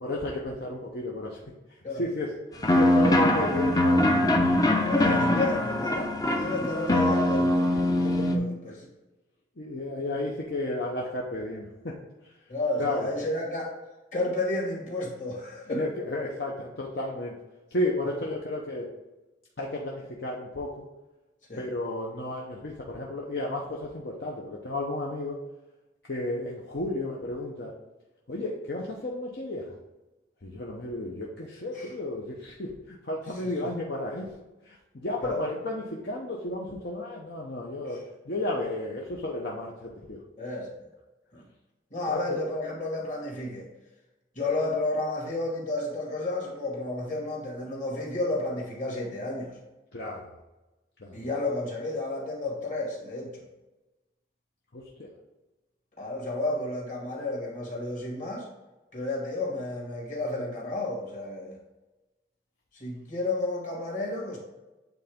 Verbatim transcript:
Por eso hay que pensar un poquito, pero sí, sí, sí. Es. Y ahí sí que hablas carpe diem. Claro, claro. Ahí será carpe diem impuesto. Exacto, totalmente. Sí, por eso yo creo que hay que planificar un poco, sí, pero no años vista, por ejemplo, y además cosas importantes, porque tengo algún amigo que en julio me pregunta, oye, ¿qué vas a hacer en Nochevieja? Y yo lo miro y digo, yo qué sé, tío, sí, sí, falta medio año para eso. Ya, pero para ir planificando si vamos a un solo, no, no, yo, yo ya veré, eso sobre la marcha, tío. Es. No, a ver, yo por ejemplo que planifique. Yo lo de programación y todas estas cosas, como programación no, tener un oficio, lo planifiqué a siete años. Claro, claro. Y ya lo he conseguido, ahora tengo tres, de hecho. Hostia. Claro, o sea, bueno, pues lo de camarero que me ha salido sin más, pero ya te digo, me, me quiero hacer encargado, o sea, si quiero como camarero, pues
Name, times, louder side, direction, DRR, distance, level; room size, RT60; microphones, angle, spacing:
voice 1, 0.0-1.4 1.7-4.3 9.6-12.3 12.8-13.1 15.7-17.3 17.7-18.9 19.6-20.9 21.6-25.4 26.1-27.7 28.3-29.7 30.4-34.3 34.6-40.2 42.1-42.4 49.9-50.4 51.0-51.2 54.7-55.1, left 1 dB, 65° left, -2 dB, 0.9 m, -33 dB
sound 1, 2.6-8.4, left 1 dB, 20° left, 0.6 m, -23 dB
voice 2, 4.8-8.9 12.5-13.7 14.1-15.8 21.5-21.7 31.7-31.9 35.2-35.4 40.4-40.7 41.3-41.4 41.9-43.7 44.4-49.6 51.1-53.4 56.0-58.5 58.9-61.6 62.7-64.4, left 2 dB, 45° left, -3 dB, 2.1 m, -31 dB
8.3 x 3.9 x 3.5 m, 1.0 s
head